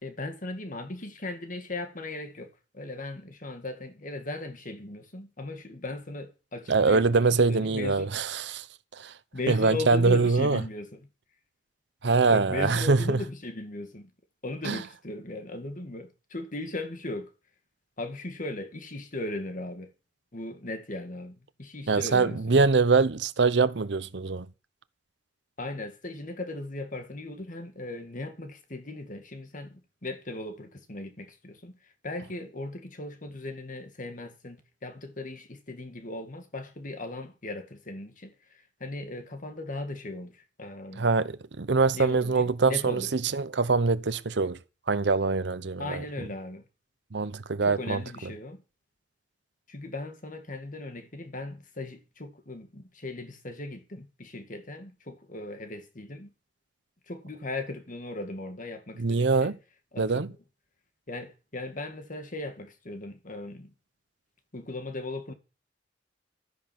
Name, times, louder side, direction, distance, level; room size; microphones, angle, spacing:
voice 1, 0.0-8.1 9.3-11.1 12.3-14.1 14.4-17.3 18.0-19.9 20.3-22.6 25.6-41.1 41.9-43.1 45.8-46.7 47.6-48.6 49.7-56.3 57.1-59.5 59.9-60.2 61.1-63.7 64.5-65.3, left 2 dB, 45° left, 2.0 m, -38 dB
voice 2, 6.7-8.6 9.0-9.1 9.5-10.6 12.0-13.2 14.6-14.8 21.9-24.5 41.0-44.6 44.9-46.0 47.1-48.0 59.0-59.5 60.0-60.3, right 4 dB, 70° right, 0.8 m, -24 dB
13.5 x 10.0 x 6.0 m
head